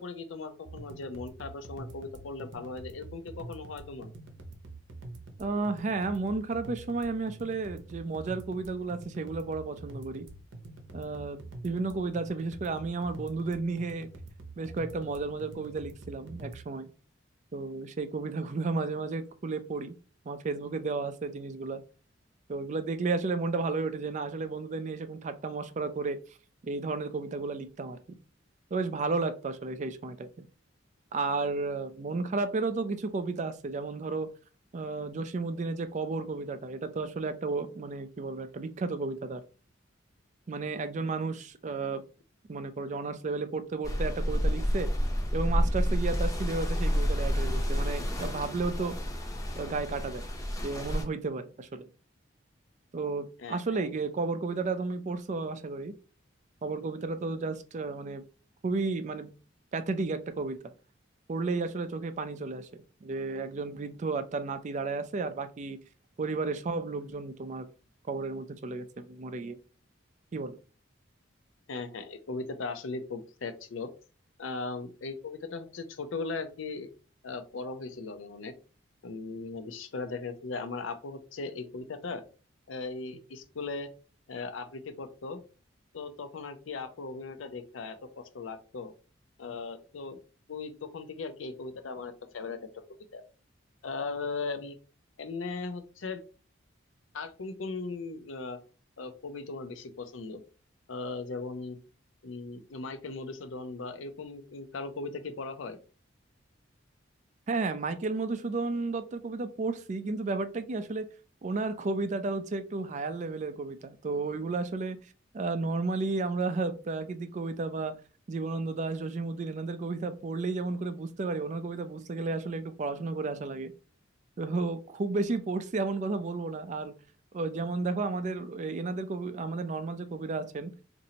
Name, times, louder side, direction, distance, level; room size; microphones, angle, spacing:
voice 1, 0.0-4.1 53.4-53.9 71.7-73.9 74.4-76.9 77.2-78.5 79.0-82.2 82.7-83.9 84.3-85.4 85.9-88.9 89.4-90.2 90.5-92.7 93.1-93.2 93.8-94.8 95.2-96.2 97.1-98.6 99.0-100.4 100.9-101.8 102.2-105.8, left 3 dB, 80° left, 0.5 m, -38 dB
sound 1, 0.6-16.6, right 2 dB, 65° right, 0.7 m, -46 dB
voice 2, 5.4-10.3 10.9-14.1 14.6-16.9 17.5-19.9 20.3-21.8 22.5-26.2 26.6-28.0 28.7-30.5 31.1-34.3 34.7-39.4 40.5-42.0 42.5-44.9 45.3-48.9 49.6-50.2 50.6-51.9 52.9-55.9 56.6-58.2 58.6-59.3 59.7-60.6 61.3-62.7 63.0-65.8 66.2-67.7 68.1-69.6 70.3-70.6 107.5-111.1 111.4-115.0 115.3-118.0 118.3-123.7 124.4-126.9 127.3-130.7, right 3 dB, 40° right, 0.4 m, -33 dB
sound 2, 43.8-51.0, equal, 20° left, 0.7 m, -29 dB
4.1 x 2.6 x 2.8 m
head